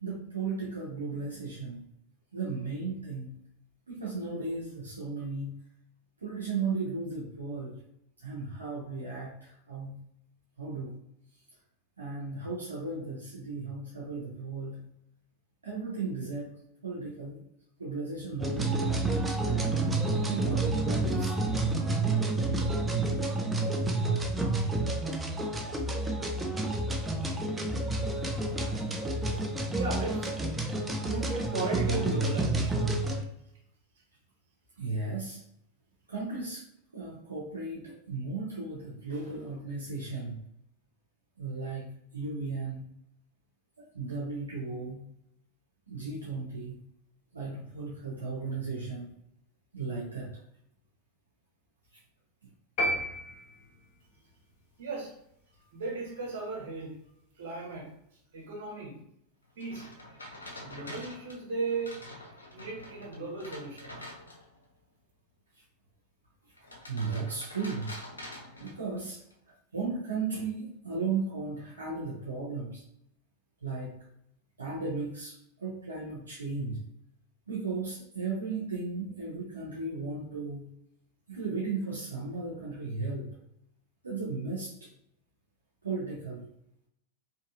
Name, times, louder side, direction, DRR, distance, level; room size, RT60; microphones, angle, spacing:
voice 1, 0.0-1.8 2.3-3.3 3.9-5.6 6.2-7.8 8.2-10.0 10.6-11.0 12.0-14.9 15.6-16.5 16.8-17.4 17.8-18.8 20.2-21.4 34.8-35.4 36.1-36.6 36.9-40.4 41.4-42.9 43.8-45.1 45.9-46.8 47.3-49.1 49.7-50.4 51.9-52.0 52.4-52.5 65.5-65.6 66.9-67.9 68.6-69.2 69.5-72.8 73.6-74.1 74.6-76.8 77.5-80.7 81.3-83.4 84.0-84.9 85.8-86.5, right 4 dB, 90° right, -6 dB, 0.7 m, -35 dB
sound 1, 18.4-33.2, right 2 dB, 15° right, 0.5 m, -29 dB
voice 2, 28.4-29.2 29.7-30.3 31.0-32.9 54.8-55.1 55.7-57.0 57.4-57.9 58.3-59.0 59.6-59.9 60.6-62.0 62.5-64.1, right 3 dB, 70° right, -1 dB, 1.1 m, -36 dB
sound 2, 52.8-54.0, equal, 55° left, 0.9 m, -31 dB
sound 3, 59.6-64.6 66.6-69.3, left 1 dB, 90° left, 0.5 m, -46 dB
2.9 x 2.7 x 2.4 m, 0.76 s
hypercardioid pair, 90°, 0 cm